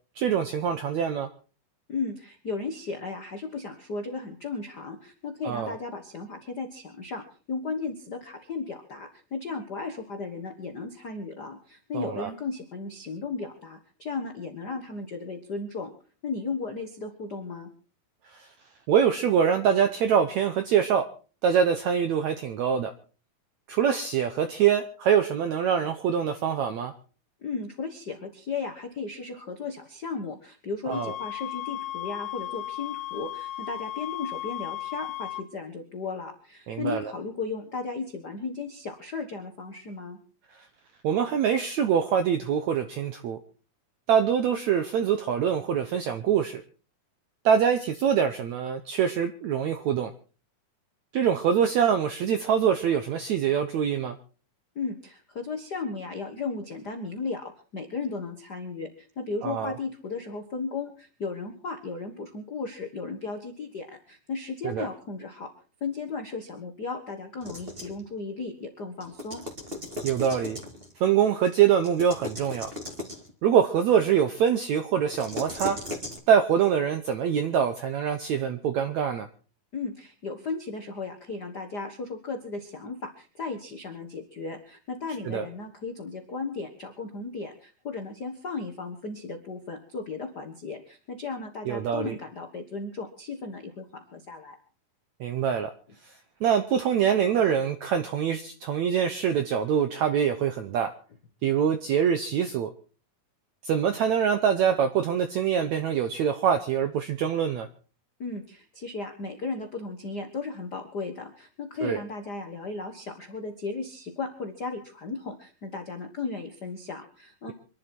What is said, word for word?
这种情况常见吗？嗯，有人写了呀，还是不想说，这个很正常。那可以让大哦，家把想法贴在墙上，用关键词的卡片表达。那这样不爱说话的人呢，也能参与了。那有的人懂了。更喜欢用行动表达，这样呢，也能让他们觉得被尊重。那你用过类似的互动吗？我有试过让大家贴照片和介绍，大家的参与度还挺高的。除了写和贴，还有什么能让人互动的方法吗？嗯，除了写和贴呀，还可以试试合作小项目，比如说一起哦，画社区地图呀，或者做拼图。那大家边动手边聊天儿，话题自然就多了。那你有明白了。考虑过用大家一起完成一件小事儿这样的方式吗？我们还没试过画地图或者拼图，大多都是分组讨论或者分享故事。大家一起做点什么，确实容易互动。这种合作项目实际操作时有什么细节要注意吗？嗯，合作项目呀，要任务简单明了，每个人都能参与。那比如说画地哦，图的时候分工，有人画，有人补充故事，有人标记地点。那时间呢要是的，控制好，分阶段设小目标，大家更容易集中注意力，也更放松。有道理。分工和阶段目标很重要。如果合作时有分歧或者小摩擦，带活动的人怎么引导才能让气氛不尴尬呢？嗯，有分歧的时候呀，可以让大家说说各自的想法，在一起商量解决。那带领是的，的人呢，可以总结观点，找共同点，或者呢，先放一放分歧的部分，做别的环节。那这样呢，大家都有道理，能感到被尊重，气氛呢也会缓和下来。明白了。那不同年龄的人看同一同一件事的角度差别也会很大，比如节日习俗，怎么才能让大家把不同的经验变成有趣的话题，而不是争论呢？嗯，其实呀，每个人的不同经验都是很宝贵的。那可以让对，大家呀聊一聊小时候的节日习惯或者家里传统，那大家呢更愿意分享。嗯。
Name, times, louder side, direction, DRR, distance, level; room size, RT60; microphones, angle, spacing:
voice 1, 0.2-1.3 5.4-5.7 11.9-12.3 18.3-18.5 18.9-21.1 21.4-22.9 23.7-26.9 30.9-31.1 36.7-37.1 41.0-43.4 44.1-46.6 47.4-50.1 51.1-54.1 59.4-59.7 64.6-64.9 70.0-70.6 71.0-72.7 73.4-75.8 76.3-79.3 85.2-85.4 91.6-92.1 95.2-95.7 96.4-100.9 101.4-102.7 103.6-107.7 111.8-112.0, right 8 dB, 80° right, 9 dB, 1.6 m, -24 dB
voice 2, 1.9-15.9 16.2-17.7 27.4-40.2 54.7-65.5 65.8-69.4 79.7-94.6 108.2-117.5, left 4 dB, 85° left, 4 dB, 0.9 m, -35 dB
sound 1, 30.9-35.5, left 14 dB, 70° left, 2.9 m, -35 dB
sound 2, 67.4-68.0 69.0-70.9 71.8-73.3 75.1-76.2, left 1 dB, 20° right, 2.1 m, -37 dB
25.5 x 11.5 x 4.5 m, 0.39 s
omnidirectional pair, 4.4 m